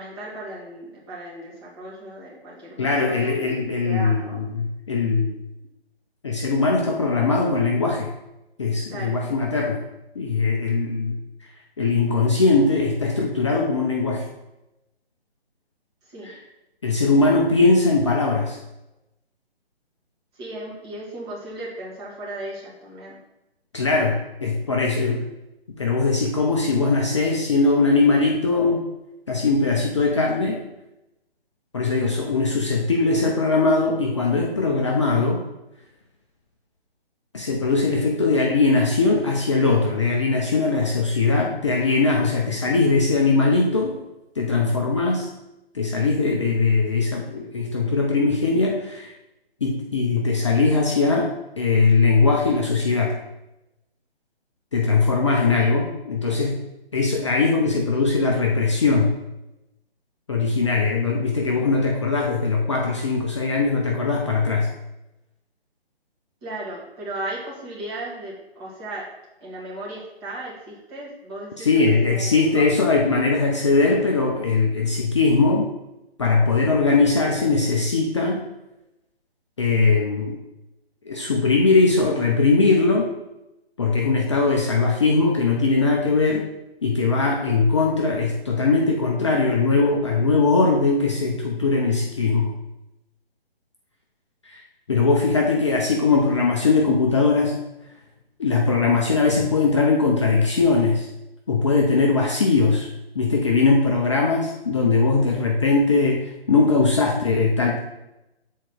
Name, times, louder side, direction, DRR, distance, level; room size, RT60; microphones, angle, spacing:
voice 1, 0.0-3.5 3.8-4.4 8.9-9.1 16.0-16.3 20.3-23.2 66.4-69.1 69.4-73.6, right 1 dB, 25° right, -6 dB, 2.2 m, -36 dB
voice 2, 2.8-5.4 6.2-8.1 8.6-9.8 10.2-11.5 11.8-14.3 16.2-16.4 16.8-18.6 23.7-25.2 25.8-28.8 29.3-30.6 31.7-35.4 37.3-44.0 44.4-45.3 45.7-49.1 49.6-53.2 54.7-56.6 56.9-59.1 60.3-64.7 71.6-75.7 76.2-78.4 79.6-80.4 81.0-83.1 83.8-86.5 86.8-92.5 94.4-94.6 94.9-97.6 98.4-101.1 101.5-102.9 103.1-107.8, left 3 dB, 30° left, 0 dB, 0.5 m, -20 dB
7.4 x 4.0 x 4.3 m, 0.94 s
figure-of-eight pair, 140°, 31 cm